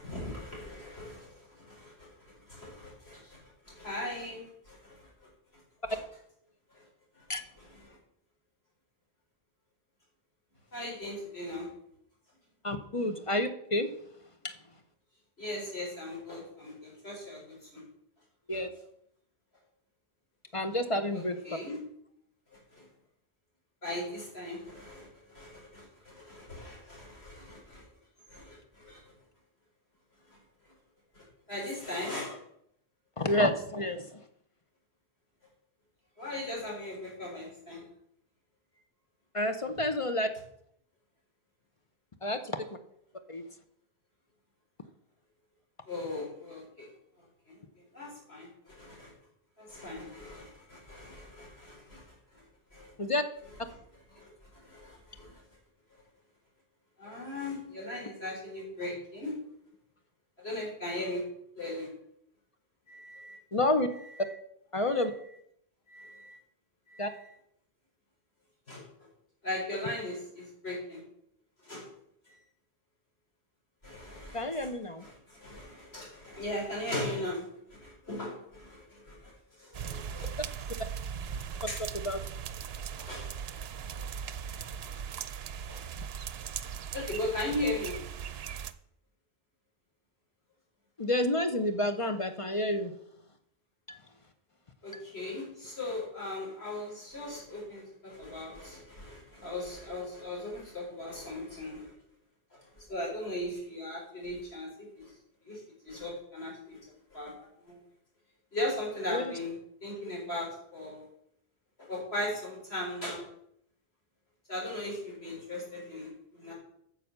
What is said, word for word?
Hi. How you doing today now? I'm good. Are you okay? Yes, yes, I'm good. I'm good. Trust you're good too. Yes. I'm just having breakfast. Okay. By this time. By this time. Yes, yes. Why are you just having a breakfast by this time? Uh, sometimes I like I like to take my breakfast. Oh, okay. Okay. Okay. That's fine. That's fine. Is that Um, your line is actually breaking. I don't know if you can hear me clearly. not really, uh, I don't know that Like your line is, is breaking. can you hear me now? Yeah, I can hear you now. Let's talk about Okay, but can you hear me? there's noise in the background but I can hear you. Okay, so um, I was just hoping to talk about. I was I was I was hoping to talk about something. So I don't know if you are actually chance if it's if it is what we can actually talk about at the moment. It's just something that I've Yes, been thinking about for for quite some time now. So I don't know if you'd be interested in, in that.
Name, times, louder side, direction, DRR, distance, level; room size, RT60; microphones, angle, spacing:
voice 1, 0.0-5.6 5.9-6.0 7.1-7.2 7.6-8.0 10.7-11.7 15.4-17.8 18.5-18.6 21.1-21.8 22.5-22.9 23.8-27.9 28.3-29.0 30.3-30.4 31.1-32.4 36.2-37.8 45.9-46.9 47.2-47.6 47.9-49.1 49.6-52.4 52.7-52.9 54.1-55.4 57.0-59.3 60.4-61.2 61.6-61.9 62.9-63.4 64.1-64.3 64.9-65.0 65.9-66.4 66.9-67.3 68.7-68.8 69.4-71.0 71.6-71.9 72.3-72.4 73.8-74.7 75.0-77.4 77.7-79.3 79.6-80.4 81.3-81.8 83.0-83.3 83.9-84.0 85.7-85.8 86.9-88.0 94.8-101.9 102.8-105.1 105.4-106.8 107.1-107.8 108.5-109.5 109.8-111.1 111.8-113.2 114.5-116.5, left 1 dB, 70° left, -4 dB, 4.7 m, -39 dB
voice 2, 12.6-13.9 14.4-14.5 18.5-18.7 20.5-21.4 33.2-34.0 39.3-40.3 42.2-42.6 43.3-43.4 53.0-53.2 63.5-63.9 64.7-65.1 67.0-67.1 74.3-75.0 82.0-82.2 91.0-92.9 93.9-94.0 109.1-109.3, left 1 dB, 35° left, 7 dB, 0.8 m, -29 dB
sound 1, 79.7-88.7, right 7 dB, 70° right, 0.8 m, -39 dB
9.1 x 6.6 x 6.6 m, 0.72 s
omnidirectional pair, 1.1 m